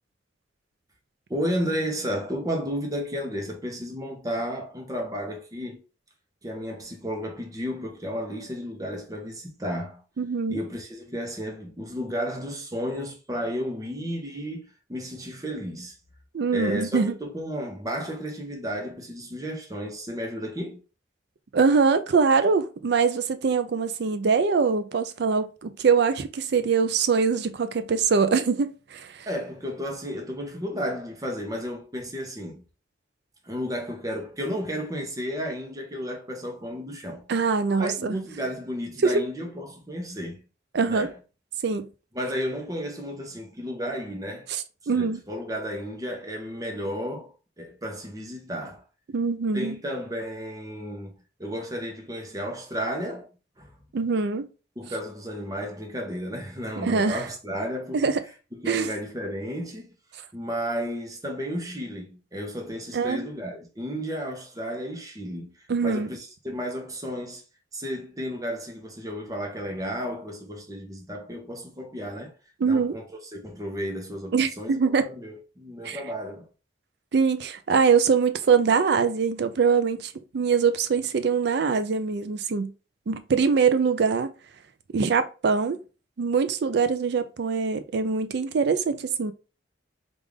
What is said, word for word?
Oi, Andressa. Tô com a dúvida aqui, Andressa. Preciso montar um trabalho aqui que a minha psicóloga pediu para eu criar uma lista de lugares para visitar. E Uhum. eu preciso criar assim, os lugares dos sonhos para eu ir e me sentir feliz. É, Hum. só que eu tô com uma baixa criatividade, eu preciso de sugestões. Você me ajuda aqui? Aham, claro. Mas você tem alguma assim ideia ou eu posso falar o, o que eu acho que seria os sonhos de qualquer pessoa? É, porque eu tô assim, eu tô com dificuldade de fazer, mas eu pensei assim, um lugar que eu quero, que eu não quero conhecer é a Índia, aquele lugar que o pessoal come do chão. Ah, Mas nossa. alguns lugares bonitos da Índia eu posso conhecer, Aham. né? Sim. Mas aí eu não conheço muito assim, que lugar ir, né? Se- Uhum. Qual lugar da Índia é melhor para se visitar? Tem Uhum. também, eu gostaria de conhecer a Austrália, Uhum. por causa dos animais, brincadeira, né? Não, não, a Austrália, porque, porque é um lugar diferente, mas também o Chile. Eu só tenho esses três Ah, lugares: Índia, Austrália e Chile. Mas eu uhum. preciso ter mais opções. Você tem lugares assim que você já ouviu falar que é legal, que você gostaria de visitar, porque eu posso copiar, né? Dar um Uhum. Ctrl-C, Ctrl-V das suas opções e colocar no meu, no meu trabalho. Sim. Ah, eu sou muito fã da Ásia, então provavelmente minhas opções seriam na Ásia mesmo, sim. Em primeiro lugar, Japão. Muitos lugares do Japão é, é muito interessante, assim.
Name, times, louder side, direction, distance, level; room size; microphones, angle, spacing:
voice 1, 1.3-5.8 6.4-10.0 10.5-16.0 16.5-20.8 29.3-32.6 33.4-37.3 37.7-40.4 40.9-41.1 42.1-44.5 44.9-48.8 49.5-53.3 53.6-53.7 54.8-58.0 58.5-59.9 60.3-65.5 65.8-67.4 67.7-72.3 72.7-76.5, equal, 20° right, 0.7 m, -33 dB
voice 2, 10.2-10.6 16.3-17.1 21.5-29.1 37.3-38.2 39.0-39.2 40.7-41.1 41.6-41.9 44.5-45.2 49.1-49.8 53.9-54.5 56.8-57.2 57.9-58.1 58.7-58.9 62.9-63.2 65.7-66.1 72.6-73.0 74.3-75.1 75.9-76.0 77.1-82.7 83.1-84.3 84.9-85.8 86.2-89.3, right 5 dB, 60° right, 0.4 m, -23 dB
3.6 x 2.5 x 3.3 m
head